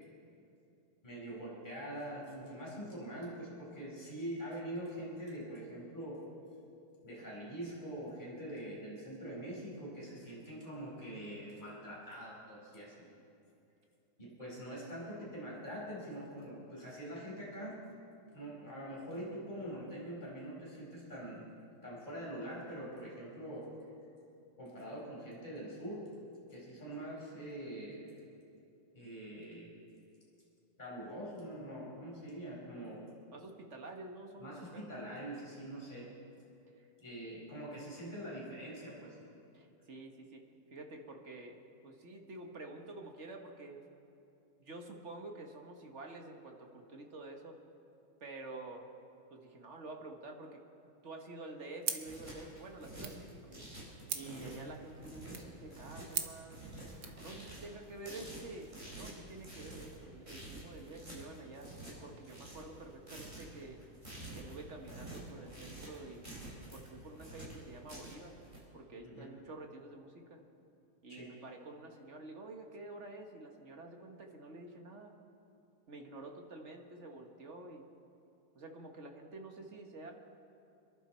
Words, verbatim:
medio golpeada, mucho más informal, pues porque sí ha venido gente de, por ejemplo, de Jalisco o gente de, del centro de México que se sienten como que maltratados y así. Y pues no es tanto que te maltraten, sino como, pues así es la gente acá. No, a lo mejor y tú como norteño también no te sientes tan, tan fuera de lugar, pero por ejemplo, comparado con gente del sur, que sí son más eh, eh, calurosos, no, no, ¿cómo se diría? Como, más hospitalarios, ¿no? Son más hospitalarios, sí, no sé. Eh, como que se siente la diferencia, pues. Sí, sí, sí. Fíjate, porque, pues sí, digo, pregunto como quiera, porque yo supongo que somos iguales en cuanto a cultura y todo eso, pero pues dije, no, lo voy a preguntar porque tú has ido al D F, yo he ido al D F, bueno, la ciudad de México, y allá la gente dice que ah, no sé si tenga que ver ese, no sé si tiene que ver ese, el ritmo del D F que llevan allá, porque yo me acuerdo perfectamente que estuve caminando por el centro y por una calle que se llama Bolívar, porque ahí hay muchos retiros de música, y sí. Me paré con una señora, le digo, oiga, ¿qué hora es? Y la señora hace cuenta que no le dije nada, me ignoró totalmente, se volteó, y, o sea, como que la gente, no sé si sea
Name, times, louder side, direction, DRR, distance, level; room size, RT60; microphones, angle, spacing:
voice 1, 1.0-6.2 7.0-13.1 14.2-17.8 18.3-21.5 21.8-23.7 24.6-26.1 26.5-28.1 28.9-29.7 30.8-33.0 34.4-36.2 37.0-39.2 54.2-54.6 69.0-69.3 71.1-71.4, right 1 dB, 20° left, -5 dB, 5.1 m, -44 dB
voice 2, 33.3-34.8 36.8-36.9 39.5-40.4 40.7-43.9 44.6-47.6 48.2-48.8 49.3-50.6 51.0-53.6 54.1-56.6 57.2-61.7 62.0-63.8 64.3-66.3 66.7-68.3 68.7-70.4 71.0-75.1 75.9-77.8 78.5-80.1, right 2 dB, 40° right, 3 dB, 1.3 m, -49 dB
sound 1, 51.8-68.6, right 1 dB, 20° right, 5.2 m, -49 dB
sound 2, 51.8-57.2, right 8 dB, 65° right, 1.6 m, -44 dB
27.0 x 11.5 x 4.4 m, 2.8 s
omnidirectional pair, 2.3 m